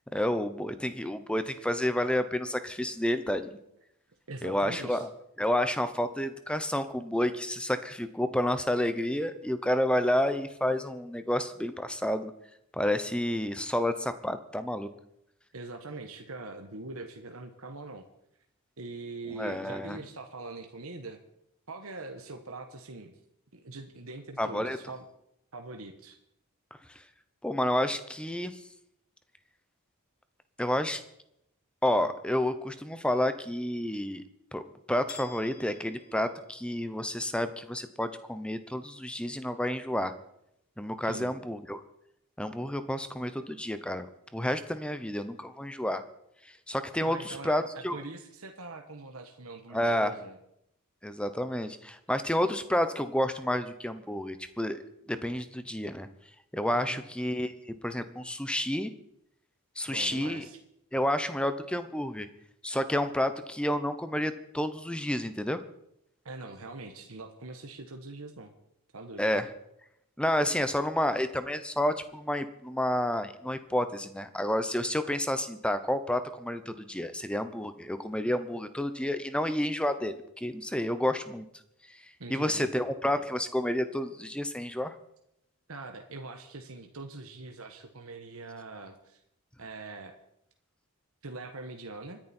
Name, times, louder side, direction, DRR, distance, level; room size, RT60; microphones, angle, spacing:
voice 1, 0.1-3.6 4.4-5.1 5.4-12.3 12.7-14.9 19.3-20.0 24.4-24.8 27.4-28.6 30.6-31.0 31.8-34.2 34.5-34.6 34.9-40.1 40.8-41.8 42.4-44.1 44.3-46.0 46.7-48.0 49.7-50.1 51.0-54.8 55.1-56.1 56.5-57.5 57.8-58.9 59.8-60.5 60.9-62.3 62.6-65.6 69.2-69.5 70.2-81.4 82.3-84.9, left 1 dB, 5° left, 10 dB, 0.9 m, -30 dB
voice 2, 4.3-5.1 15.5-18.0 18.8-21.2 21.7-23.1 23.5-25.0 25.5-26.2 41.0-41.3 47.0-50.4 56.7-57.0 59.9-60.6 66.2-68.5 68.9-69.2 82.2-82.7 85.7-89.2 89.6-90.1 91.2-92.2, right 3 dB, 70° right, 5 dB, 1.4 m, -42 dB
sound 1, 35.1-37.1, left 7 dB, 45° left, 1.4 m, -49 dB
25.0 x 10.5 x 4.5 m, 0.77 s
head